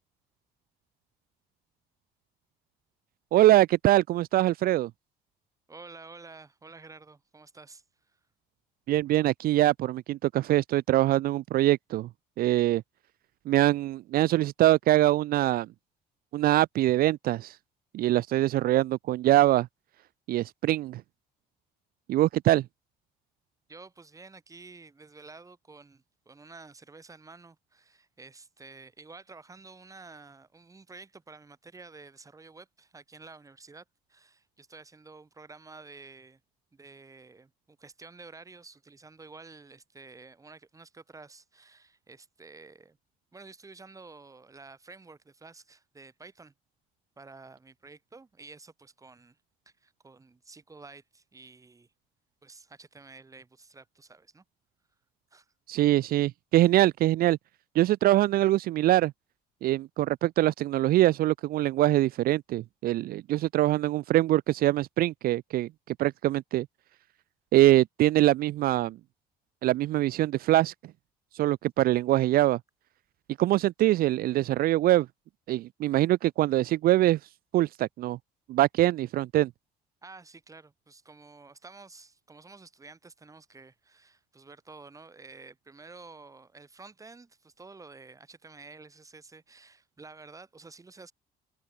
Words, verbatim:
Hola, ¿qué tal? ¿Cómo estás, Alfredo? Hola, hola, hola Gerardo, ¿cómo estás? Bien, bien, aquí ya por mi quinto café estoy trabajando en un proyecto. Eh, me han, me han solicitado que haga una, una A P I de ventas y la estoy desarrollando con Java y Spring. ¿Y vos qué tal? Yo pues bien aquí desvelado con, con una cerveza en mano, este, igual trabajando una, un, un proyecto para mi materia de desarrollo web aquí en la universidad. Yo estoy haciendo un programa de, de gestión de horarios utilizando igual este, una que- unas que otras, este, bueno, yo estoy usando la framework de Flask de Python para mi proyecto y eso pues con con SQLite y pues H T M L y Bootstrap, tú sabes, ¿no? Sí, sí, qué genial, qué genial. Yo estoy trabajando en algo similar em, con respecto a las tecnologías, solo que en un lenguaje diferente. El, yo estoy trabajando en un framework que se llama Spring, que, que, que prácticamente eh, tiene la misma, la misma visión de Flask, solo que para el lenguaje Java. ¿Y cómo sentís el, el desarrollo web? Eh, me imagino que cuando decís web es full stack, ¿no? Backend y frontend. Ah, sí, claro, pues como estamos, como somos estudiantes tenemos que pues ver todo, ¿no? Eh, primero el frontend, pues todo lo de H T M L, C S S, la verdad, o sea, sí lo sé hacer,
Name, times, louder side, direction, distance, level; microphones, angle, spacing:
voice 1, 3.3-4.9 8.9-12.1 12.4-12.8 13.5-15.7 16.3-17.5 17.9-19.7 20.3-21.0 22.1-22.7 55.7-57.4 57.8-59.1 59.6-66.7 67.5-69.0 69.6-70.7 71.3-72.6 73.4-75.1 75.5-77.2 77.5-78.2 78.5-79.5, right 15 dB, 60° right, 0.4 m, -23 dB
voice 2, 5.7-8.2 23.7-36.4 36.7-43.0 43.3-46.5 47.2-49.4 49.7-51.9 52.4-54.4 55.3-55.5 80.0-91.1, right 3 dB, 20° right, 2.3 m, -50 dB
cardioid pair, 110°, 17 cm